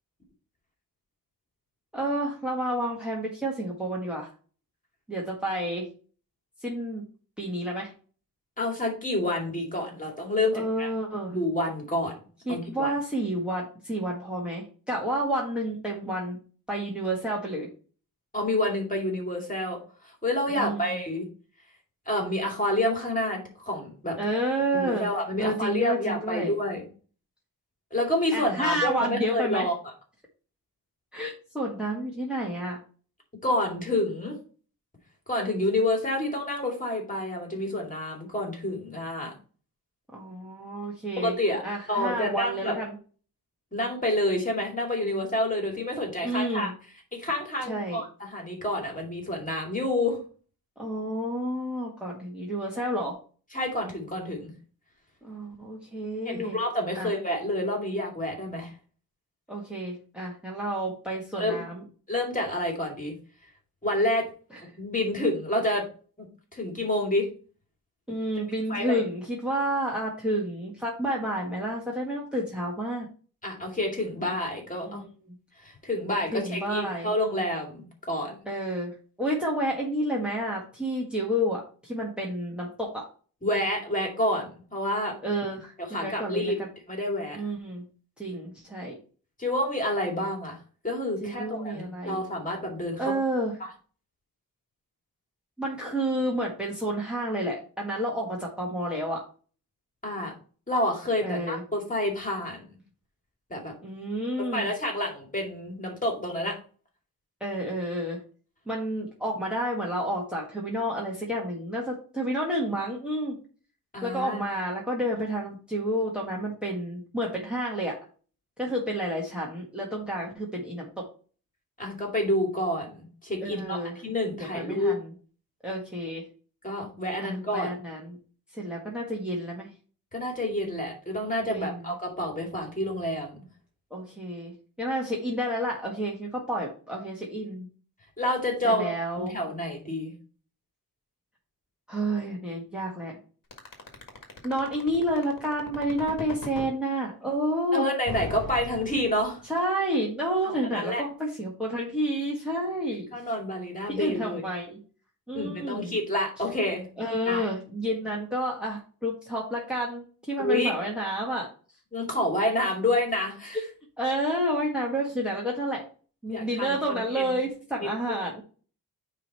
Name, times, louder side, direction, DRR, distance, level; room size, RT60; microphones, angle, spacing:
voice 1, 1.9-4.3 5.1-5.9 6.6-7.0 7.4-7.9 10.5-11.3 12.5-16.4 16.7-17.7 20.5-21.0 24.2-25.1 25.4-26.5 28.3-29.7 31.1-32.8 40.1-41.4 41.6-42.9 46.2-46.7 47.7-48.0 50.8-53.2 55.2-56.6 57.0-57.1 59.5-61.8 68.1-73.1 74.9-75.1 76.3-77.1 78.4-83.1 85.2-86.5 87.3-87.8 88.2-89.0 91.2-92.2 93.0-93.5 95.6-99.2 101.2-101.6 103.8-104.7 107.4-108.2 108.7-113.4 114.0-118.0 118.6-121.1 123.4-123.9 124.4-125.1 125.6-126.2 127.2-128.2 128.5-129.7 131.5-131.9 133.9-134.5 134.8-137.7 138.6-139.3 141.9-143.2 144.4-147.8 149.4-153.0 153.9-154.8 155.3-155.9 157.0-161.5 163.5-163.6 164.0-165.8 166.2-168.4, right 1 dB, 5° right, -3 dB, 1.5 m, -30 dB
voice 2, 8.6-10.9 11.3-12.2 12.5-12.9 18.3-21.3 22.1-24.2 24.7-26.9 27.9-29.7 33.4-34.4 35.3-39.3 41.2-41.6 41.9-42.8 43.7-46.7 47.1-50.2 53.5-54.5 56.2-58.7 61.3-61.6 62.1-63.1 63.8-64.2 64.8-65.8 66.2-66.3 66.5-67.3 68.7-69.0 73.4-75.0 75.6-78.4 83.4-85.1 85.8-86.6 86.9-87.4 89.4-90.6 90.8-93.1 93.6-93.7 100.0-100.3 100.7-102.6 103.5-103.7 104.4-106.6 113.9-114.4 121.8-125.0 126.6-127.7 130.1-133.4 138.2-140.1 147.7-149.4 150.4-151.0 153.1-154.4 155.3-156.9 157.3-157.5 160.4-160.7 161.9-163.6 166.3-167.4 167.8-168.1, left 1 dB, 20° left, 0 dB, 2.5 m, -28 dB
sound 1, 143.5-146.7 148.1-149.5, left 3 dB, 60° left, 1.7 m, -38 dB
9.5 x 3.4 x 4.2 m, 0.39 s
wide cardioid pair, 135°, 38 cm